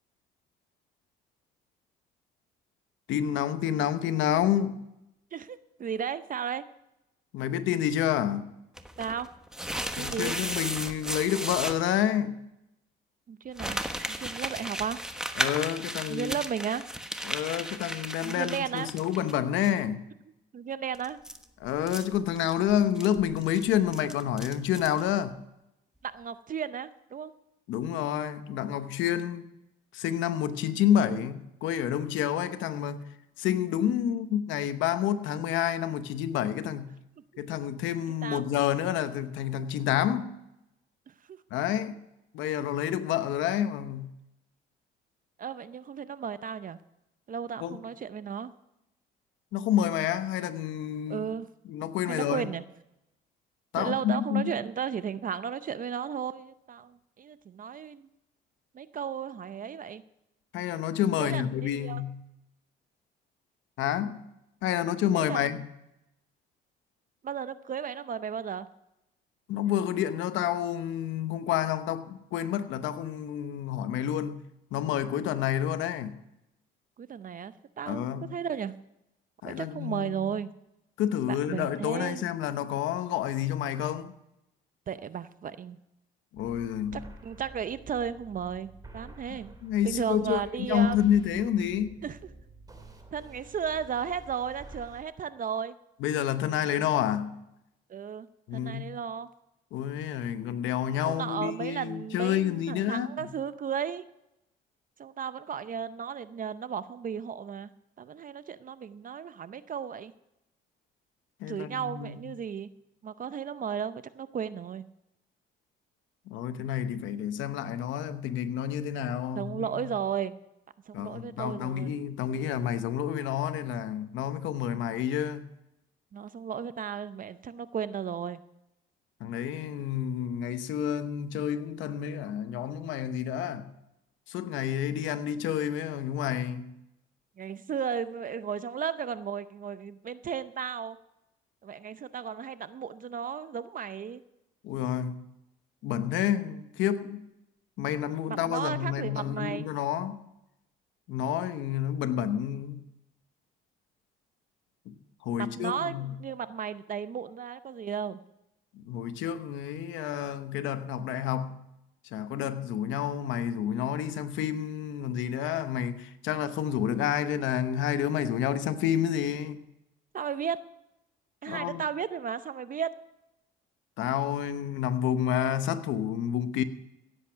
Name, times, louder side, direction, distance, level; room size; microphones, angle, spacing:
voice 1, 3.1-4.8 7.3-8.5 10.0-12.4 15.4-16.3 17.2-20.0 21.6-25.4 27.7-29.5 29.9-33.1 33.4-36.9 37.4-40.3 41.5-42.0 42.3-44.1 47.6-47.8 49.5-51.3 51.6-52.5 53.7-54.6 60.5-62.2 63.8-64.2 64.6-65.6 69.5-74.4 74.7-76.2 77.9-78.4 79.4-80.4 81.0-84.1 86.3-87.0 89.3-92.0 96.0-97.4 98.5-99.0 99.7-103.3 111.4-112.3 116.3-119.9 120.9-125.5 129.2-133.7 134.3-136.7 144.6-145.3 145.8-147.2 147.8-150.2 151.1-152.8 154.9-156.2 158.7-161.6 162.0-169.6 171.5-171.8 174.0-176.6, left 10 dB, 85° left, 0.9 m, -29 dB
voice 2, 5.3-6.6 9.0-9.3 10.0-10.4 13.3-13.8 14.1-15.0 16.1-16.8 18.2-18.9 20.5-21.2 26.0-27.3 38.2-38.4 41.1-41.4 45.4-46.8 47.3-48.5 51.1-51.5 52.1-52.6 53.8-58.1 58.7-60.0 61.2-62.0 65.1-65.6 67.2-68.7 77.0-78.8 79.4-80.5 81.5-82.2 84.9-85.8 86.9-89.5 89.8-91.0 92.0-92.2 93.1-95.7 97.9-98.3 98.5-99.3 101.0-104.0 105.0-107.7 108.0-110.1 111.5-112.7 113.0-114.8 119.3-120.3 120.9-121.9 126.1-128.4 137.4-141.0 141.6-144.2 148.3-149.7 155.4-158.2 170.1-170.6 171.4-172.9, right 7 dB, 45° right, 0.6 m, -34 dB
sound 1, 8.8-11.8 13.6-19.3 19.6-19.7 20.9-25.0, equal, 5° right, 1.2 m, -35 dB
sound 2, 86.3-95.0, right 2 dB, 20° right, 2.9 m, -49 dB
16.5 x 8.2 x 5.7 m
cardioid pair, 80°, 19 cm